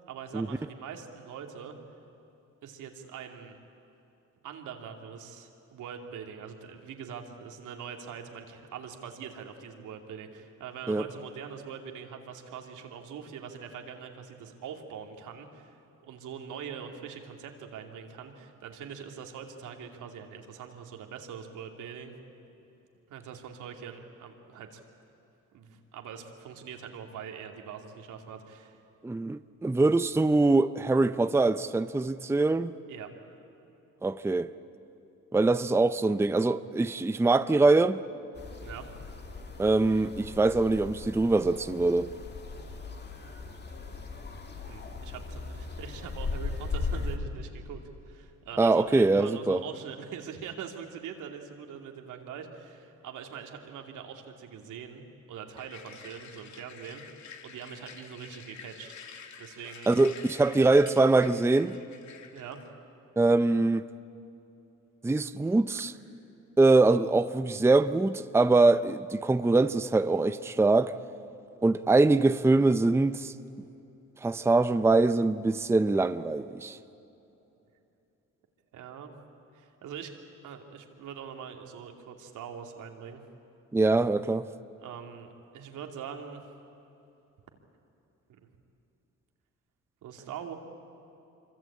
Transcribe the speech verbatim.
Aber ich sage mal, für Mhm. die meisten Leute ist jetzt ein andereres Worldbuilding. Also d- wie gesagt, es ist eine neue Zeit, man, alles basiert halt auf diesem Worldbuilding. Aber wenn man Ja. heute modernes Worldbuilding hat, was quasi schon auf so viel, was in der Vergangenheit passiert ist, aufbauen kann und so neue und frische Konzepte reinbringen kann, dann finde ich, ist das heutzutage quasi ein interessanteres oder besseres Worldbuilding als das von Tolkien. Ähm, halt, aber es funktioniert halt nur, weil er die Basis geschaffen hat. Mhm. Würdest du Harry Potter als Fantasy zählen? Ja. Okay. Weil das ist auch so ein Ding. Also ich, ich mag die Reihe. Ja. Ähm, ich weiß aber nicht, ob ich sie drüber setzen würde. Ich habe ich hab auch Harry Potter tatsächlich nicht geguckt. Äh, Ah, Also okay, ja, immer nur so super. ausschnittmäßig. Ja, das funktioniert dann nicht so gut mit dem Vergleich. Aber ich meine, ich habe immer wieder Ausschnitte gesehen oder Teile von Filmen, so im Fernsehen, und die haben mich halt nie so richtig gecatcht. Deswegen, Also ich habe die Reihe zweimal gesehen. ja, Ähm, sie ist gut, äh, also auch wirklich sehr gut, aber die Konkurrenz ist halt auch echt stark. Und einige Filme sind passagenweise ein bisschen langweilig. ja. Also ich, äh, ich würde auch nochmal so kurz Star Wars reinbringen. Ja, ja klar. Ähm, ich würde sagen, hm, so Star Wars.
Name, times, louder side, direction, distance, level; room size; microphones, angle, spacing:
voice 1, 0.1-1.8 2.6-3.6 4.4-22.1 23.1-24.8 25.5-28.8 32.9-33.1 38.6-38.9 44.7-55.0 55.3-58.9 59.4-60.0 62.3-62.6 78.7-79.1 79.5-80.1 80.4-83.2 84.8-86.4 88.3-88.5 90.0-90.6, right 7 dB, 85° right, 2.6 m, -43 dB
voice 2, 29.0-32.7 34.0-34.5 35.3-38.0 39.6-42.1 48.6-49.6 59.9-61.8 63.2-63.9 65.0-65.9 66.6-70.9 71.6-73.3 74.2-76.8 83.7-84.5, right 3 dB, 10° right, 0.6 m, -23 dB
sound 1, 38.4-47.2, left 4 dB, 35° left, 2.4 m, -38 dB
sound 2, 55.6-62.7, left 6 dB, 65° left, 2.1 m, -49 dB
25.5 x 23.5 x 8.7 m
cardioid pair, 90°, 30 cm